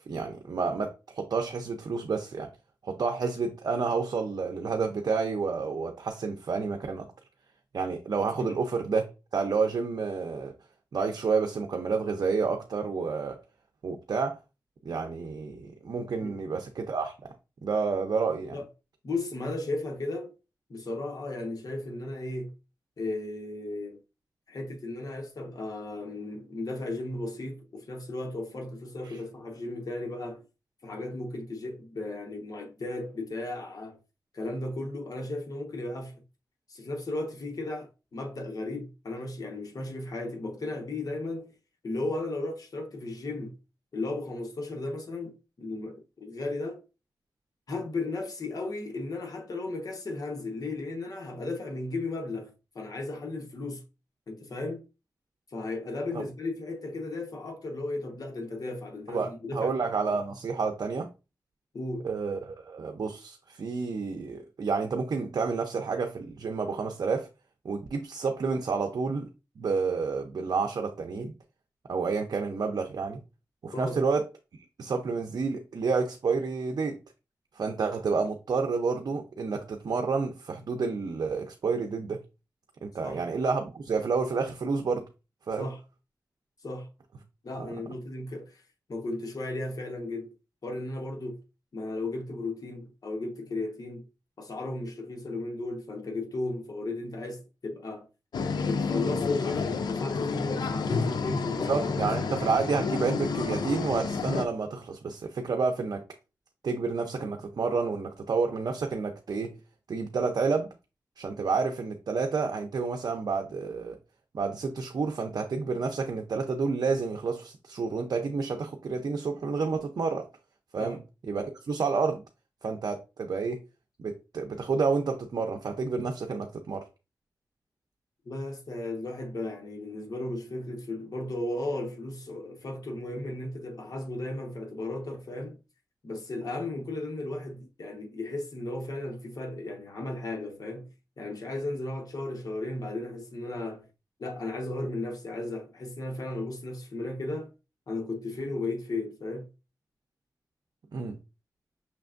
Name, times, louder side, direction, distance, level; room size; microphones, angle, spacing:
voice 1, 0.1-2.5 2.8-7.1 7.7-10.5 10.9-13.4 13.8-14.4 14.8-17.1 17.6-18.6 29.0-29.2 56.1-56.2 59.1-61.1 62.0-67.3 67.6-69.3 69.6-71.3 71.9-73.2 73.6-74.2 74.8-77.0 77.6-82.2 82.8-85.0 85.5-85.7 87.6-87.7 101.7-106.0 106.6-109.5 109.9-110.7 111.2-114.0 114.3-120.2 120.7-121.0 121.3-122.2 122.6-123.6 124.0-126.8 150.9-151.2, right 4 dB, 75° right, 0.5 m, -29 dB
voice 2, 19.0-20.3 20.7-22.5 23.0-24.0 24.5-30.4 30.8-34.0 34.3-36.1 36.7-41.5 41.8-43.5 43.9-46.8 47.7-53.8 54.3-54.8 55.5-59.7 61.7-62.1 73.7-74.0 83.0-83.2 85.6-85.8 86.6-86.9 87.4-88.6 88.9-90.3 90.6-91.4 91.7-94.1 94.4-98.1 98.6-102.0 102.5-102.6 120.8-121.0 128.2-135.6 136.0-140.9 141.2-143.8 144.2-147.5 147.9-149.5, left 2 dB, 65° left, 1.1 m, -35 dB
sound 1, 98.3-104.5, left 4 dB, 85° left, 0.4 m, -30 dB
5.8 x 3.3 x 2.5 m
wide cardioid pair, 75°, 7 cm